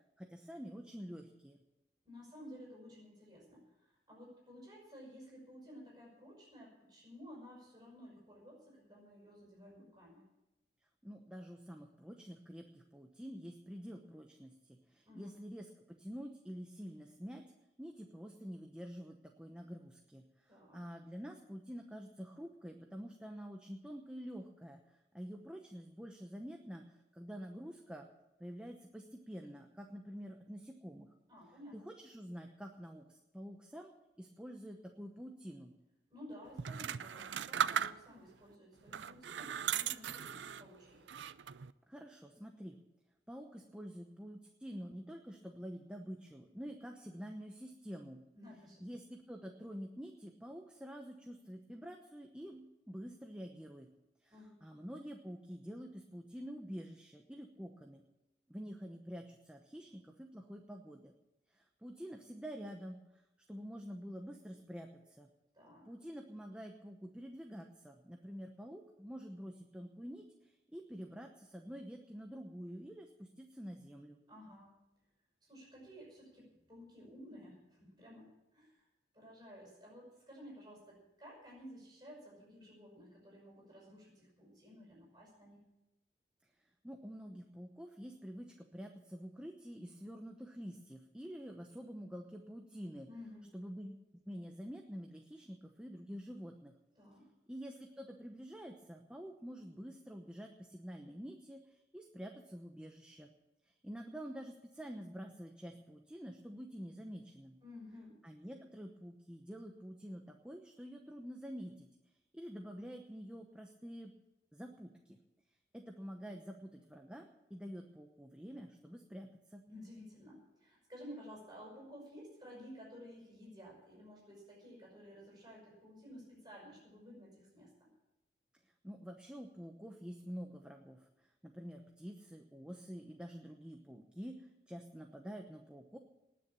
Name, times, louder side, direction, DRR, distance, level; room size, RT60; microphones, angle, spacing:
voice 1, 0.2-1.6 11.0-17.5 17.8-28.1 28.4-31.2 31.7-33.9 34.2-35.7 41.9-42.8 43.3-48.2 48.8-53.9 54.2-58.0 58.5-61.1 61.5-63.2 63.5-65.3 65.9-74.2 86.8-93.1 93.5-96.7 97.5-103.3 103.6-107.6 108.2-111.9 112.3-114.1 114.5-115.2 115.7-119.6 128.8-136.0, equal, 5° right, 3 dB, 0.9 m, -48 dB
voice 2, 2.0-10.3 15.0-15.3 20.5-20.8 31.3-31.8 36.1-41.0 48.3-48.9 54.3-54.6 65.5-65.9 74.2-74.7 75.4-78.9 79.1-85.6 93.0-93.6 97.0-97.3 107.6-108.2 119.7-127.9, equal, 25° right, -3 dB, 6.0 m, -54 dB
sound 1, 36.6-38.3 38.9-40.7 41.1-41.7, right 8 dB, 80° right, 0.5 m, -37 dB
19.5 x 6.8 x 8.7 m, 0.94 s
head